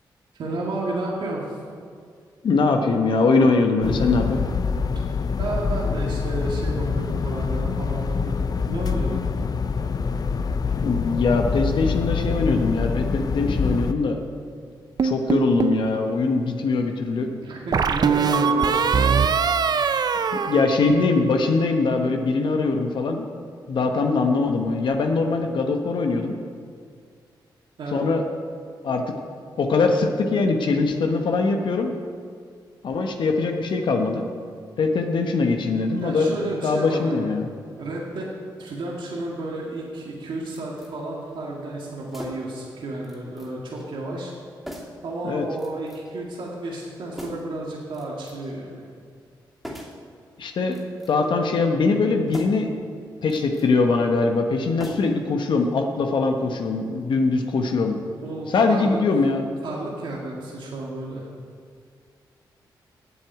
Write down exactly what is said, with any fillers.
Selam abi, ne yapıyorsun? Ne yapayım ya? Oyun oynuyordum öyle. Sen ne yapıyorsun? Ben, ben de işte şey oynuyorum bu aralar falan. Ne oynuyorum? Ya PlayStation'da şey oynuyordum ya. Red Dead Redemption oynuyordum da. Çok yoruldum ya. Oyun gitmiyor bir türlü. Neresinde oynuyorsun? Ya şeyindeyim, başındayım daha böyle birini arıyorum falan. Daha tam da anlamadım oyunu. Ya ben normalde God of War oynuyordum. He. Sonra artık o kadar sıktı ki yani challenge'larını falan yapıyorum. Ama işte yapacak bir şey kalmadı. Red Dead Redemption'a geçeyim dedim. O Ya da şöyle bir şey daha var. başındayım yani. Red Dead Redemption'ın böyle ilk iki üç saat falan harbiden insanı bayıyor, sıkıyor yani. Böyle çok yavaş. Ama Evet. o ilk iki üç saat geçtikten sonra birazcık daha açılıyor yani. İşte daha tam şey beni böyle birini peşlettiriyor bana galiba. Peşinden sürekli koşuyorum. Atla falan koşuyorum. Dümdüz koşuyorum. Bu Sadece tar gidiyorum ya. tarlık yerde misin şu an böyle?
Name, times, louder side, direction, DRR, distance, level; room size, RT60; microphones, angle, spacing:
voice 1, 0.3-1.6 5.4-9.2 17.4-19.2 27.8-28.1 36.0-37.3 37.8-38.3 38.6-44.3 44.8-48.9 58.2-59.0 59.6-61.2, right 2 dB, 75° right, -3 dB, 2.0 m, -32 dB
voice 2, 2.4-4.4 10.8-14.2 15.0-17.3 20.5-23.3 23.7-26.4 27.9-28.2 28.8-29.2 29.6-31.9 32.8-34.3 34.8-37.5 45.2-45.4 50.4-50.7 51.1-52.7 53.2-58.0 58.5-59.4, left 3 dB, 70° left, 4 dB, 1.1 m, -22 dB
Room Tone Ambience Medium Control Low Hum, 3.8-13.9, left 5 dB, 50° left, 0.5 m, -25 dB
sound 1, 15.0-15.8 17.7-21.4, right 6 dB, 55° right, 0.6 m, -22 dB
sound 2, 40.5-40.9 42.1-42.6 43.0-43.5 43.8-43.9 44.7-45.1 45.6-46.1 47.1-47.6 47.9-48.5 49.6-50.1 50.6-51.3 52.3-52.7 53.2-53.7 54.8-55.3 55.6-55.7, equal, ahead, 2.7 m, -40 dB
8.5 x 7.8 x 9.0 m, 2.2 s
cardioid pair, 70°, 8 cm